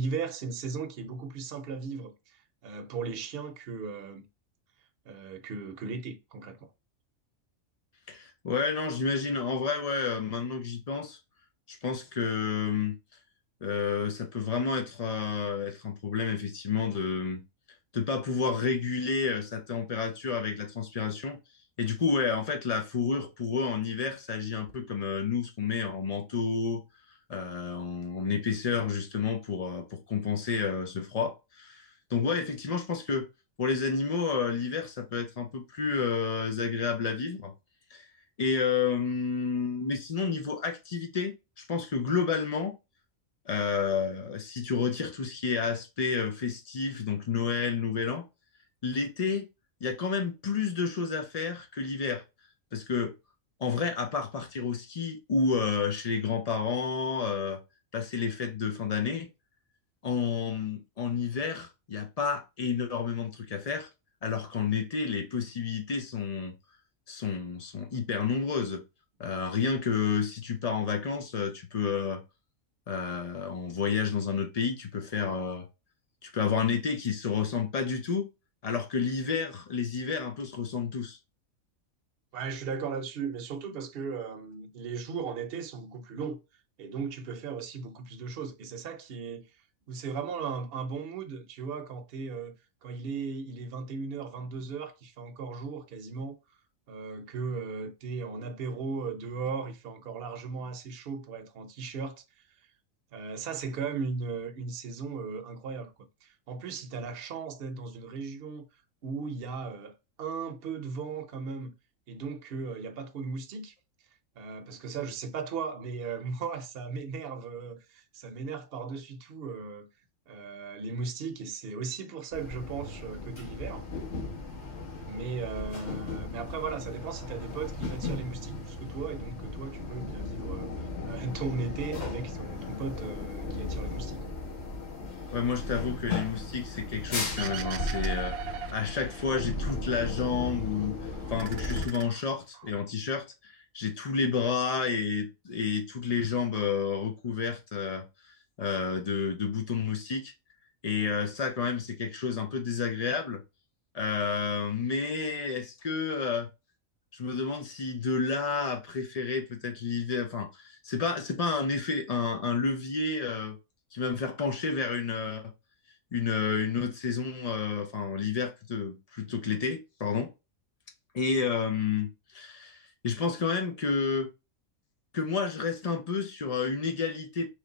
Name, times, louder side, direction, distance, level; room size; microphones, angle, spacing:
voice 1, 0.0-2.4 2.6-4.2 5.1-6.7 82.3-86.4 86.8-89.5 89.9-92.5 92.8-96.4 96.9-102.2 103.1-105.9 106.2-108.7 109.0-109.9 110.2-111.7 112.1-113.7 114.4-119.9 120.3-123.9 125.1-134.2, right 5 dB, 55° right, 0.8 m, -37 dB
voice 2, 8.1-11.2 11.7-13.0 13.6-17.4 17.9-21.4 21.8-26.8 27.1-33.3 33.6-37.5 37.9-38.1 38.4-42.7 43.5-48.2 48.8-49.5 49.8-52.2 52.7-53.1 53.6-57.6 57.9-59.3 60.0-63.9 64.2-66.6 67.1-68.8 69.2-72.2 72.9-75.7 76.2-78.3 78.6-81.2 135.3-138.4 138.7-141.0 141.3-150.3 150.8-153.4 153.9-156.5 157.1-163.6 163.9-165.5 166.1-170.3 171.1-174.3 175.1-177.5, left 5 dB, 80° left, 0.3 m, -30 dB
sound 1, 122.3-141.9, left 2 dB, 55° left, 1.2 m, -36 dB
sound 2, 137.4-139.7 140.1-140.9 141.2-142.7, right 8 dB, 85° right, 1.0 m, -40 dB
3.2 x 3.1 x 3.9 m
omnidirectional pair, 1.4 m